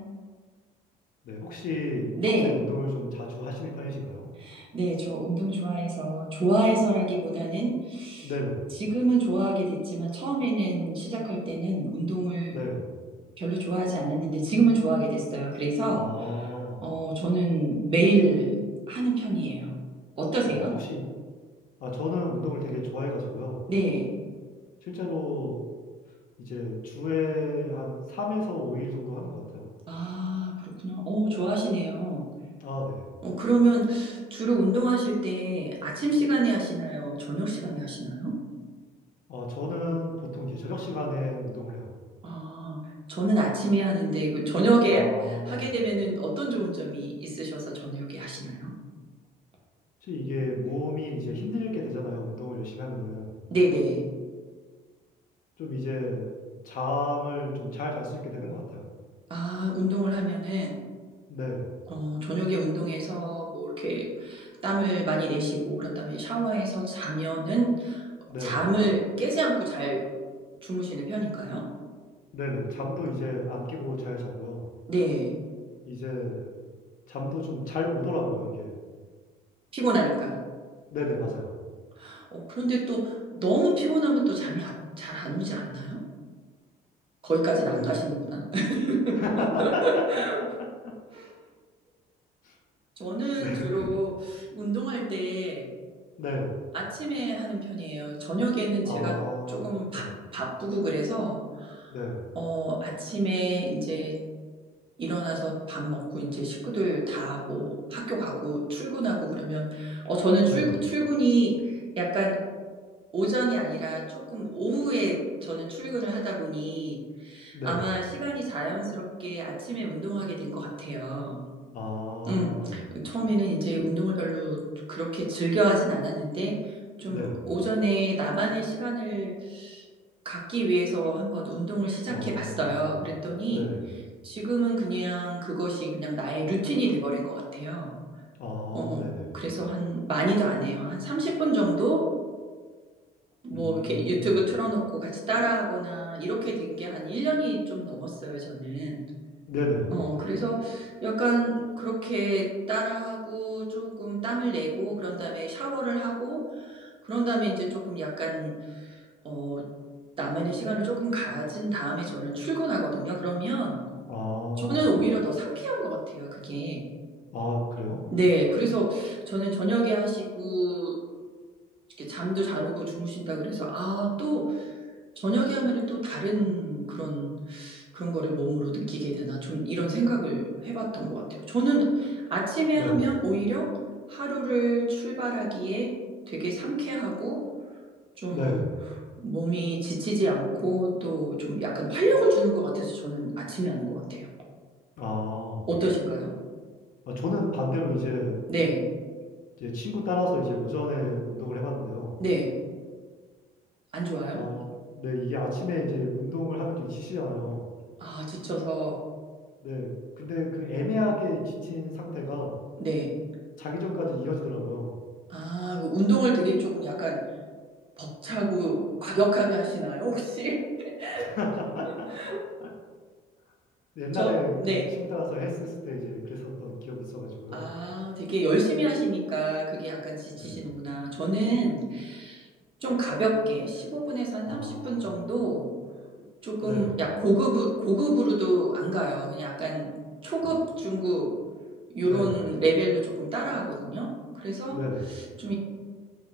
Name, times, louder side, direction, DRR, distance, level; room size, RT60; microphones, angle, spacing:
voice 1, 1.2-4.3 8.2-8.7 12.5-12.9 16.0-16.9 20.5-21.1 21.8-23.6 24.8-25.6 26.4-29.7 32.6-33.2 39.3-41.9 44.9-45.7 50.0-53.3 55.6-56.3 56.6-58.9 61.3-61.8 68.3-68.6 72.3-74.6 75.8-76.5 77.1-78.8 80.9-81.6 87.6-87.9 89.1-90.0 90.4-90.5 90.8-90.9 92.4-92.6 93.4-93.9 96.2-96.6 98.9-100.1 101.9-102.3 110.4-110.7 117.5-117.8 121.7-122.8 127.1-127.4 132.1-132.9 133.5-133.8 138.4-139.4 143.5-144.3 149.5-149.9 164.1-164.8 167.3-168.0 182.8-183.0 188.3-188.8 195.0-195.7 197.1-198.5 199.6-202.2 204.3-204.6 204.9-207.7 209.6-212.6 213.6-214.9 221.2-222.3 222.6-222.7 224.0-227.7 230.4-230.6 234.5-235.1 236.6-236.9 242.1-242.3 244.7-245.1, left 2 dB, 55° left, -1 dB, 0.5 m, -31 dB
voice 2, 2.2-2.5 4.4-8.3 8.8-12.6 13.4-16.5 16.8-18.6 18.9-19.7 20.2-20.7 23.7-24.1 29.9-32.2 33.2-38.3 42.2-42.8 43.1-48.7 53.5-54.0 59.3-60.8 61.9-68.0 68.4-70.0 70.6-71.6 74.9-75.3 79.7-80.4 82.0-86.0 87.2-89.2 89.6-90.4 91.1-91.3 93.0-95.6 96.7-99.1 99.5-100.1 100.3-101.9 102.3-104.1 105.0-112.4 113.1-115.2 115.4-121.4 122.3-124.6 124.9-129.8 130.2-133.7 134.2-137.9 138.7-142.0 143.4-149.0 149.9-158.9 159.2-159.6 160.2-163.8 164.6-166.8 168.1-171.0 172.0-174.7 175.2-183.7 184.1-185.9 186.3-187.4 188.2-188.6 189.2-194.3 195.7-196.3 198.5-198.8 202.2-202.5 203.9-204.4 208.0-209.0 212.8-213.1 215.3-217.2 218.0-221.3 222.1-222.4 224.2-224.3 224.6-224.9 227.5-232.5 232.8-235.7 236.2-239.9 240.2-241.3 241.9-244.1 244.3-244.8 245.1-245.6, right 2 dB, 30° right, -2 dB, 0.7 m, -28 dB
2.3 x 2.2 x 3.8 m, 1.5 s
cardioid pair, 110°, 17 cm